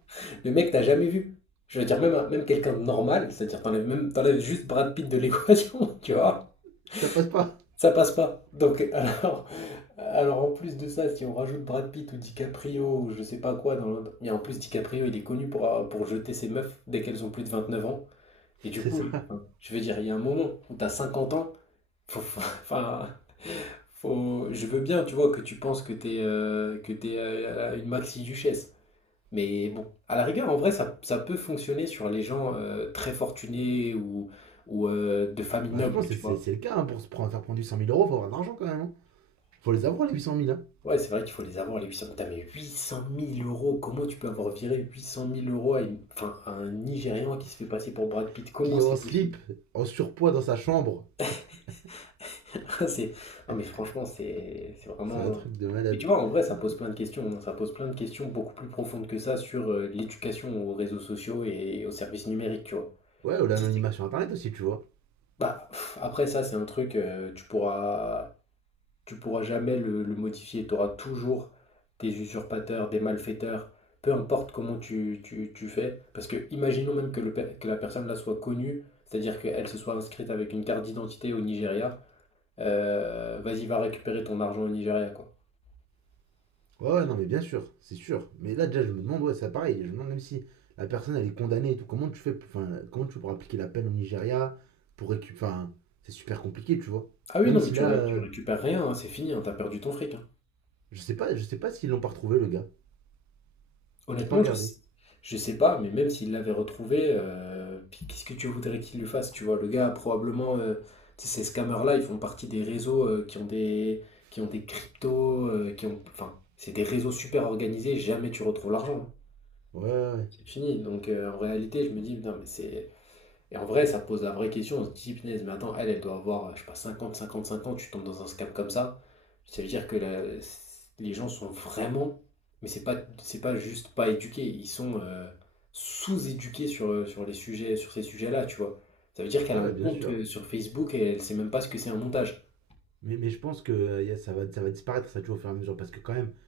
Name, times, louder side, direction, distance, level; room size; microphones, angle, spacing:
voice 1, 0.2-1.3 1.7-6.4 6.9-7.2 7.8-18.0 18.6-21.5 22.1-23.1 23.4-28.7 29.3-36.3 40.8-49.2 51.2-55.4 56.0-62.9 65.4-68.3 69.1-71.5 72.0-73.7 74.0-78.8 79.1-82.0 82.6-85.3 97.3-100.2 104.1-104.7 105.2-107.8 108.1-114.0 114.3-116.3 116.6-119.1 120.5-122.9 123.5-128.9 129.5-130.6 131.0-132.1 132.6-135.3 135.7-138.7 139.2-142.4, left 3 dB, 20° left, 2.3 m, -30 dB
voice 2, 7.0-7.5 18.7-19.2 35.7-38.9 39.6-40.6 48.7-51.0 55.1-56.0 63.2-64.8 86.8-90.4 90.8-94.5 95.0-95.7 96.1-97.0 97.4-98.2 100.9-102.7 104.3-104.7 119.7-120.3 139.5-140.1 143.0-146.3, right 10 dB, 65° right, 0.9 m, -29 dB
14.0 x 4.9 x 3.2 m
cardioid pair, 105°, 30 cm